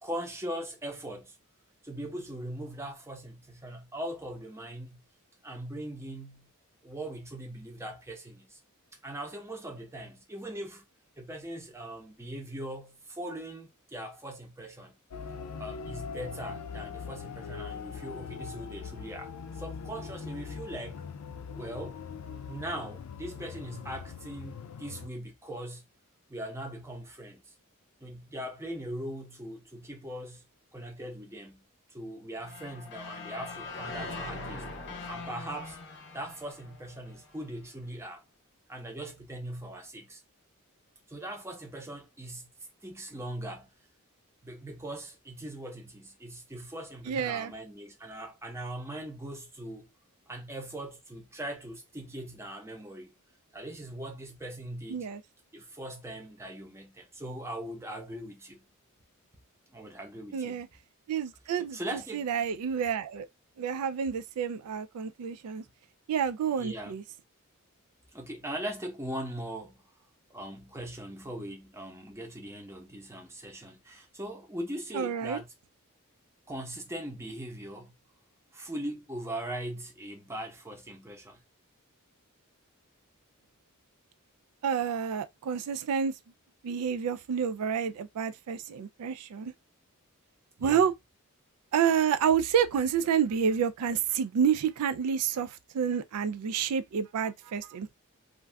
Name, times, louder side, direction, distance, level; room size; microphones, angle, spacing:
voice 1, 0.0-1.3 1.8-5.0 5.4-6.5 6.8-8.6 9.0-10.8 11.2-15.0 15.5-21.0 21.5-22.0 22.5-25.8 26.3-27.5 28.0-30.4 30.7-35.8 36.1-38.2 38.7-40.2 41.1-42.5 42.8-43.7 44.4-49.9 50.3-53.1 53.5-55.1 55.5-58.6 59.7-60.7 61.6-62.3 65.6-65.7 66.5-66.9 68.1-69.9 70.3-75.5 76.5-77.9 78.5-81.4 90.6-90.8, right 1 dB, 10° right, 0.7 m, -40 dB
sound 1, 15.1-25.1, left 6 dB, 85° left, 0.4 m, -41 dB
Truck Horn Passing By Left To Right, 32.4-37.5, left 3 dB, 50° left, 0.7 m, -42 dB
voice 2, 47.1-47.5 54.9-55.2 60.3-60.7 61.1-63.3 63.6-65.6 66.1-67.0 74.9-75.4 84.6-86.1 86.6-89.5 90.6-90.9 91.7-97.9, right 7 dB, 85° right, 0.3 m, -29 dB
2.5 x 2.3 x 3.3 m
head